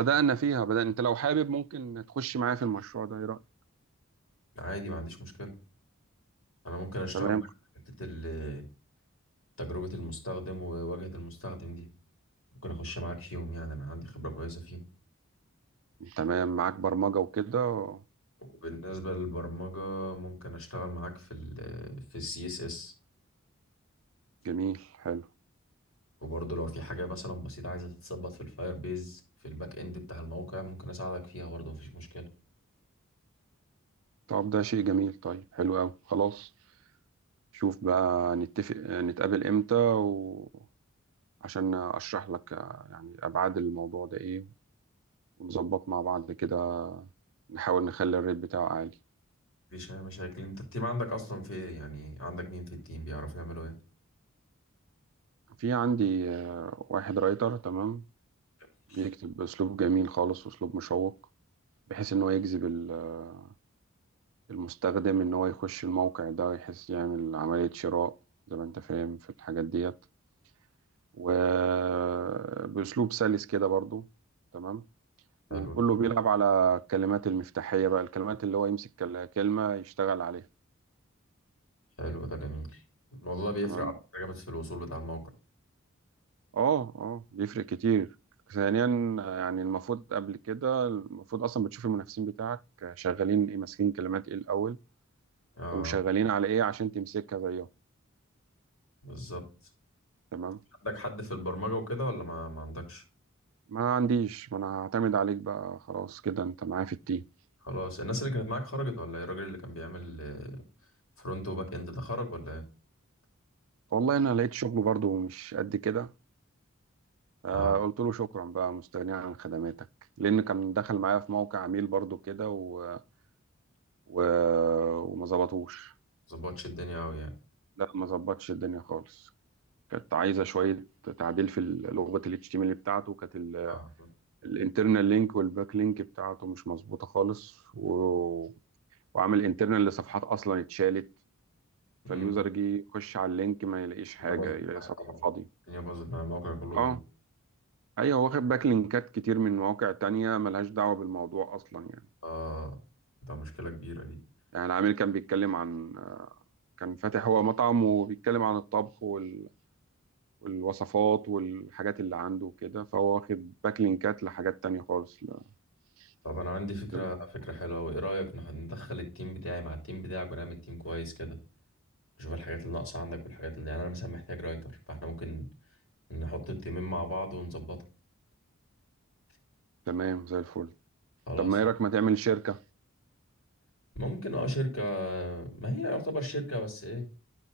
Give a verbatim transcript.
بدأنا فيها بدأ انت لو حابب ممكن تخش معايا في المشروع ده، ايه رأيك؟ عادي، ما عنديش مشكلة. أنا ممكن أشتغل تمام. معاك في حتة ال- تجربة المستخدم وواجهة المستخدم دي. ممكن أخش معاك فيهم، يعني أنا عندي خبرة كويسة فيهم. تمام، معاك برمجة وكده. وبالنسبة للبرمجة ممكن أشتغل معاك في ال في السي اس اس. جميل، حلو. وبرضه لو في حاجة مثلا بسيطة عايزة تتظبط في الفاير بيز في الباك إند بتاع الموقع، ممكن أساعدك فيها برضه، مفيش مشكلة. طب ده شيء جميل، طيب حلو أوي، خلاص. شوف بقى نتفق نتقابل امتى وعشان اشرح لك يعني ابعاد الموضوع ده ايه، ونظبط مع بعض كده، نحاول نخلي الريت بتاعه عالي. مفيش أي مشاكل. أنت التيم عندك أصلا في إيه؟ يعني عندك مين في التيم بيعرفوا يعملوا إيه؟ في عندي آه، واحد رايتر، تمام، بيكتب باسلوب جميل خالص واسلوب مشوق، بحيث ان هو يجذب ال- آه، المستخدم ان هو يخش الموقع ده، يحس يعمل عملية شراء زي ما انت فاهم في الحاجات ديت، وباسلوب سلس كده برضو. تمام. حلو. وكله بيلعب على الكلمات المفتاحية بقى، الكلمات اللي هو يمسك كل- كلمة يشتغل عليها. حلو، ده جميل. الموضوع ده بيفرق تمام. على فكرة جامد في الوصول بتاع الموقع. اه اه بيفرق كتير. ثانيا يعني المفروض قبل كده، المفروض اصلا بتشوف المنافسين بتاعك شغالين ايه، ماسكين كلمات ايه الاول، اه، وشغالين على ايه عشان تمسكها زيهم. بالظبط. تمام. عندك حد في البرمجة وكده ولا ما, ما عندكش؟ ما عنديش، ما انا هعتمد عليك بقى، خلاص كده انت معايا في التيم. خلاص، الناس اللي كانت معاك خرجت ولا ايه؟ الراجل اللي كان بيعمل آه، فرونت وباك اند ده خرج ولا ايه؟ والله انا لقيت شغله برضو مش قد كده، اه. فقلت له شكرا بقى، مستغني عن خدماتك، لان كان دخل معايا في موقع عميل برضو كده و... و... وما ظبطوش. مظبطش الدنيا أوي يعني. لا ما ظبطش الدنيا خالص. كانت عايزه شويه تعديل في لغه ال إتش تي إم إل بتاعته، كانت اه. الانترنال لينك والباك لينك بتاعته مش مظبوطه خالص، و... وعامل انترنال لصفحات اصلا اتشالت، فاليوزر امم. جه يخش على اللينك ما يلاقيش الدنيا حاجه، باظت يلاقي معاك، صفحه اه. فاضيه. الدنيا باظت مع الموقع كله باظ. اه ايوه، واخد باك لينكات كتير من مواقع تانية ملهاش دعوه بالموضوع اصلا يعني. اه، ده مشكلة كبيرة دي. يعني العميل كان بيتكلم عن آه، كان فاتح هو مطعم وبيتكلم عن الطبخ وال... والوصفات والحاجات اللي عنده وكده، فهو واخد باك لينكات لحاجات تانية خالص. لا. طب أنا عندي فكرة فكرة حلوة أوي. إيه رأيك نح- ندخل التيم بتاعي مع التيم بتاعك ونعمل تيم كويس كده؟ نشوف الحاجات اللي ناقصة عندك والحاجات اللي، يعني أنا مثلا محتاج رايتر، فإحنا ممكن نحط التيمين مع بعض ونظبطها. تمام زي الفل. طب ما خلاص. ايه رايك ما تعمل شركة؟ ممكن اه شركة. ما هي يعتبر شركة بس ايه،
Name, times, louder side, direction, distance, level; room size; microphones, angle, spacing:
voice 1, 0.0-3.4 7.1-7.4 16.0-18.0 24.4-25.3 34.3-36.5 37.5-40.5 41.4-44.5 45.4-47.1 47.5-48.9 55.6-58.0 58.9-61.2 61.9-63.5 64.5-68.2 68.5-70.0 71.2-74.1 74.5-74.8 75.5-80.4 83.6-83.9 86.5-88.1 88.5-94.8 95.7-97.7 100.3-100.6 103.7-107.2 113.9-116.1 117.4-119.9 120.2-123.0 124.1-125.9 127.8-129.0 129.9-133.8 134.4-138.5 139.1-141.1 142.1-144.8 145.2-145.5 146.7-147.0 148.0-152.0 154.5-156.3 156.8-159.5 160.4-165.4 166.9-167.0 179.9-180.7 181.4-182.6, right 7 dB, 75° right, 0.4 m, -29 dB
voice 2, 4.5-5.6 6.6-7.4 8.0-8.6 9.6-11.9 12.6-14.8 18.4-22.9 26.2-32.3 49.7-53.7 58.9-59.0 75.5-75.8 82.0-82.7 83.1-85.2 95.6-95.9 99.0-99.5 100.8-103.0 107.7-110.6 111.2-112.6 117.5-117.7 126.3-127.3 133.7-134.1 142.0-142.3 144.2-145.2 145.7-147.0 152.2-152.7 153.3-154.2 166.2-171.4 172.2-175.5 176.1-177.8 181.3-181.6 183.9-187.1, equal, 90° left, 3.3 m, -36 dB
12.0 x 4.5 x 4.1 m
head